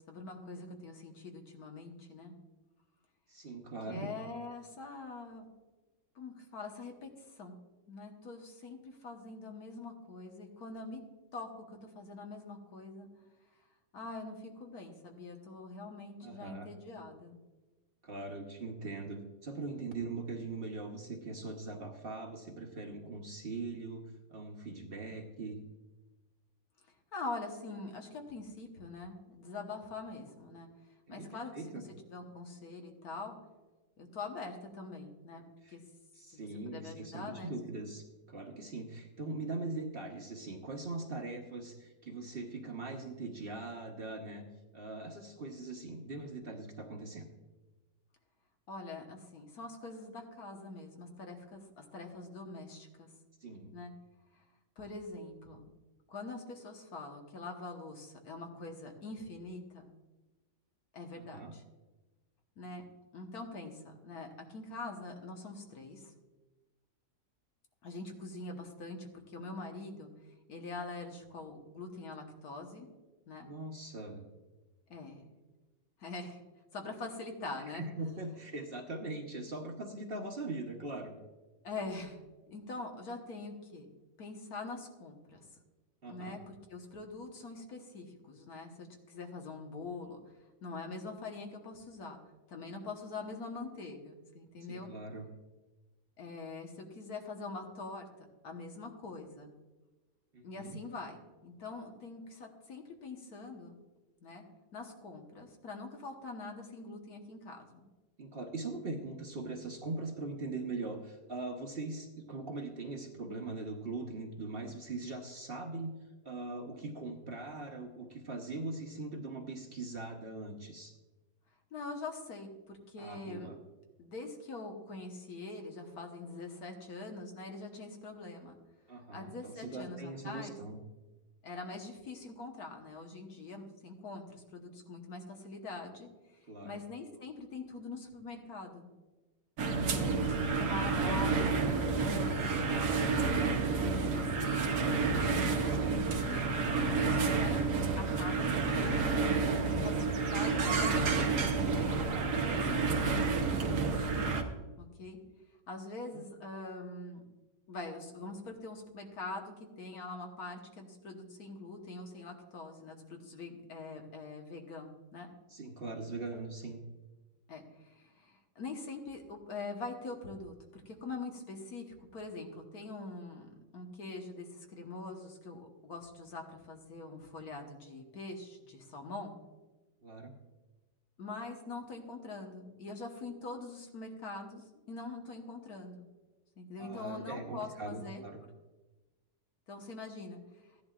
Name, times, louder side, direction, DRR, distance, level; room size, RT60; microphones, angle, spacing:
voice 1, 0.1-2.3 3.9-5.5 6.1-7.1 7.4-7.6 7.9-11.0 11.3-13.1 13.9-17.4 27.1-30.7 31.1-31.8 32.1-33.4 34.0-35.4 35.7-35.8 36.3-37.5 48.7-53.1 53.7-53.9 54.8-55.7 56.1-59.9 60.9-61.6 62.6-62.8 63.1-66.1 67.8-70.1 70.5-72.9 73.3-73.5 74.9-75.3 76.0-76.4 76.7-77.8 81.6-82.2 82.5-83.9 84.2-85.5 86.1-90.2 90.6-92.2 92.5-94.9 96.2-98.1 98.4-99.5 100.4-103.8 104.2-104.4 104.7-107.9 121.7-123.5 124.0-128.6 129.1-130.6 131.4-136.1 136.6-138.9 139.9-142.9 143.3-144.9 146.1-146.5 147.0-147.6 147.9-152.0 152.3-152.8 153.1-154.1 154.8-155.2 155.7-157.2 157.7-165.3 167.5-179.3 181.2-186.1 186.6-188.5 189.7-190.4, left 3 dB, 75° left, 2 dB, 1.7 m, -44 dB
voice 2, 3.3-4.1 16.2-16.7 18.0-25.6 31.1-31.8 35.6-35.8 36.1-44.5 44.7-47.3 53.4-53.7 61.2-61.6 73.4-74.2 77.7-81.1 86.0-86.4 94.7-95.3 100.3-100.8 108.2-120.9 123.0-123.6 128.9-130.8 136.5-136.8 145.6-146.1 156.1-156.2 165.5-166.8 180.0-180.3 186.8-188.4, right 3 dB, 45° right, 3 dB, 1.0 m, -41 dB
sound 1, 139.6-154.4, right 4 dB, 85° right, 1.5 m, -30 dB
15.0 x 10.5 x 2.4 m, 1.2 s
omnidirectional pair, 1.6 m